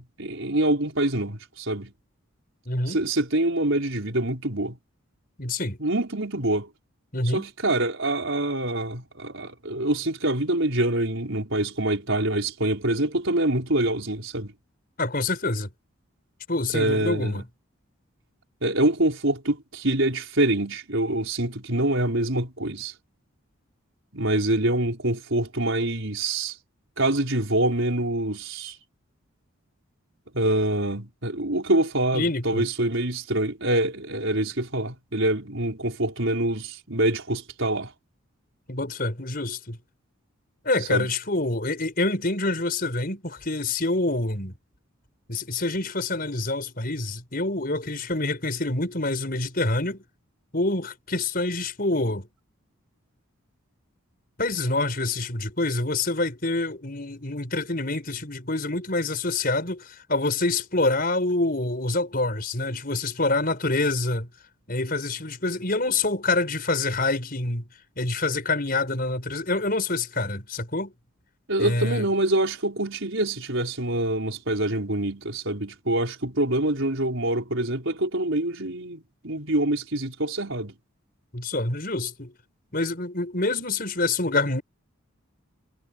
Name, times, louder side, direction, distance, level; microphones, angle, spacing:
voice 1, 0.0-1.9 2.9-4.8 5.8-6.7 7.3-14.5 16.7-17.4 18.6-22.9 24.1-26.6 27.0-28.8 30.3-37.9 40.9-41.1 71.5-80.8, right 1 dB, 65° right, 4.6 m, -25 dB
voice 2, 2.7-3.0 5.4-5.8 7.1-7.4 15.0-15.7 16.5-17.4 32.1-32.6 38.7-39.8 40.6-44.5 45.3-50.0 50.5-52.3 54.4-64.3 64.7-67.7 68.0-70.9 71.6-72.1 81.3-82.3 82.7-84.6, left 2 dB, 45° left, 5.4 m, -26 dB
head